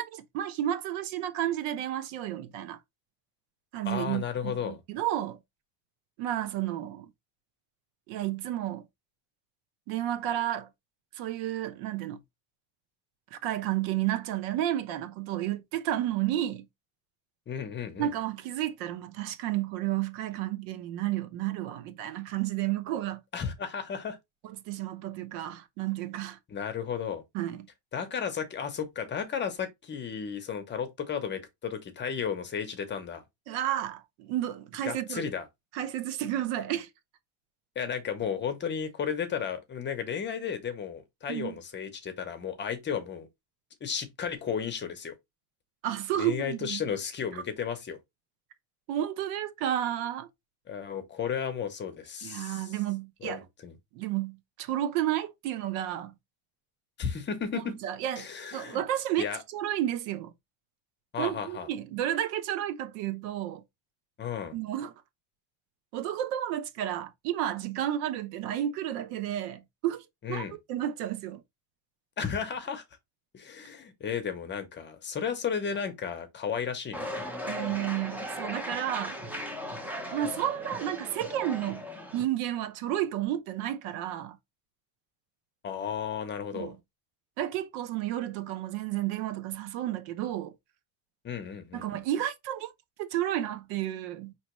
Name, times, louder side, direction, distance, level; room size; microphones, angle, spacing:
voice 1, 0.0-2.8 3.7-5.4 6.2-7.1 8.1-8.8 9.9-10.7 11.1-12.2 13.3-16.6 18.0-23.2 24.4-26.4 27.3-27.7 33.5-35.2 35.7-36.9 41.3-41.6 45.8-46.8 47.3-47.4 48.9-50.3 52.2-53.5 53.9-56.1 57.8-60.3 61.2-63.6 64.5-64.9 65.9-71.4 77.4-79.2 80.1-81.9 82.1-84.4 86.5-86.7 87.4-90.5 91.7-92.7 93.0-94.3, right 12 dB, 80° right, 1.0 m, -32 dB
voice 2, 3.8-4.8 17.5-18.1 23.3-24.2 26.5-27.2 27.9-33.2 34.8-35.5 37.8-43.3 43.8-45.1 46.2-48.0 50.7-52.7 53.2-53.7 57.0-57.8 58.2-58.8 59.2-59.4 61.1-61.7 64.2-64.6 70.2-70.6 72.2-72.8 73.3-77.2 85.6-86.8 91.2-92.0, left 7 dB, 25° left, 0.7 m, -34 dB
sound 1, 76.9-82.3, left 1 dB, 5° right, 0.5 m, -37 dB
5.6 x 3.0 x 3.0 m
cardioid pair, 160°, 47 cm